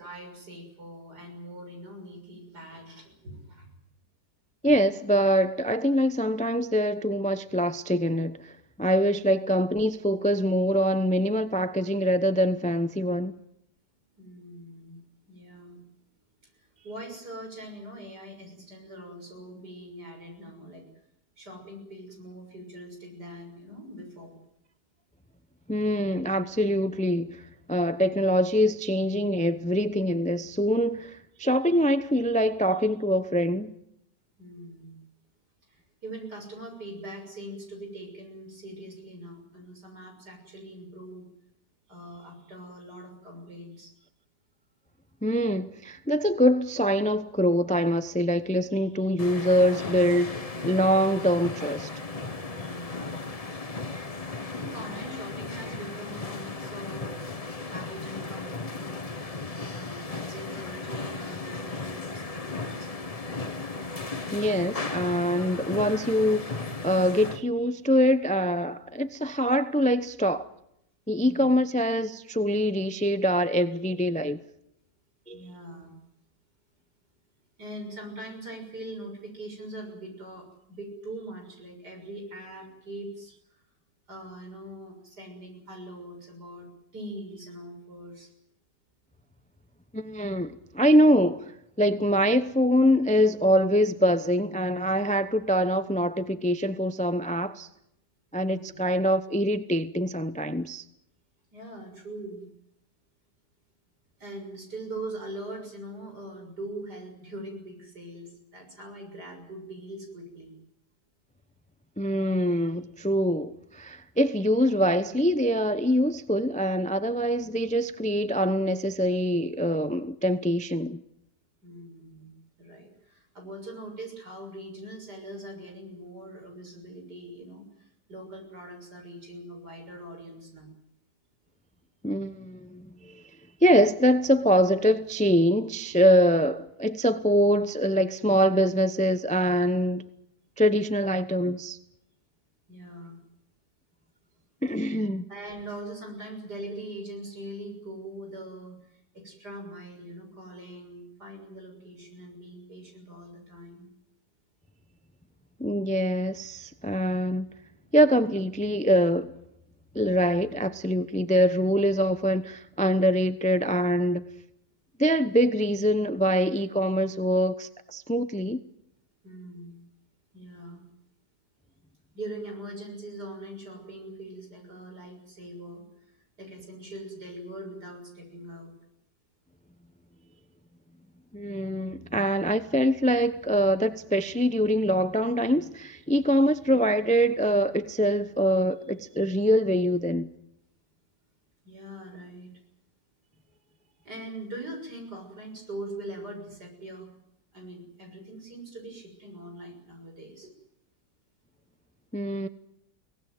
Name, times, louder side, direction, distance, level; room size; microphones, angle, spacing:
voice 1, 0.0-3.7 14.2-15.8 16.8-20.9 21.4-24.3 34.4-35.0 35.7-41.2 41.9-43.9 52.5-53.2 54.3-57.1 57.6-58.9 59.6-62.9 71.2-71.5 75.3-75.9 77.6-83.3 84.1-86.7 86.9-88.3 98.3-98.7 101.5-102.5 104.2-110.5 121.6-122.3 122.6-130.7 142.7-143.2 144.8-144.9 145.3-153.9 169.2-169.8 170.3-170.8 172.1-175.8 176.4-178.7 191.6-192.5 194.0-197.1 197.5-200.5, right 1 dB, 65° right, 7.2 m, -42 dB
voice 2, 4.6-8.5 8.8-13.3 25.7-27.4 27.7-33.7 45.2-51.9 64.3-70.5 71.1-74.4 75.3-75.4 89.9-91.4 91.8-97.7 98.3-100.8 112.0-121.0 132.0-133.1 133.6-140.0 140.6-141.8 144.6-145.2 155.6-157.5 157.9-159.3 159.9-164.2 165.0-168.6 181.3-190.3 202.1-202.5, equal, 10° left, 0.4 m, -24 dB
sound 1, 49.2-67.4, left 3 dB, 25° left, 1.0 m, -36 dB
23.5 x 18.5 x 9.3 m
omnidirectional pair, 1.8 m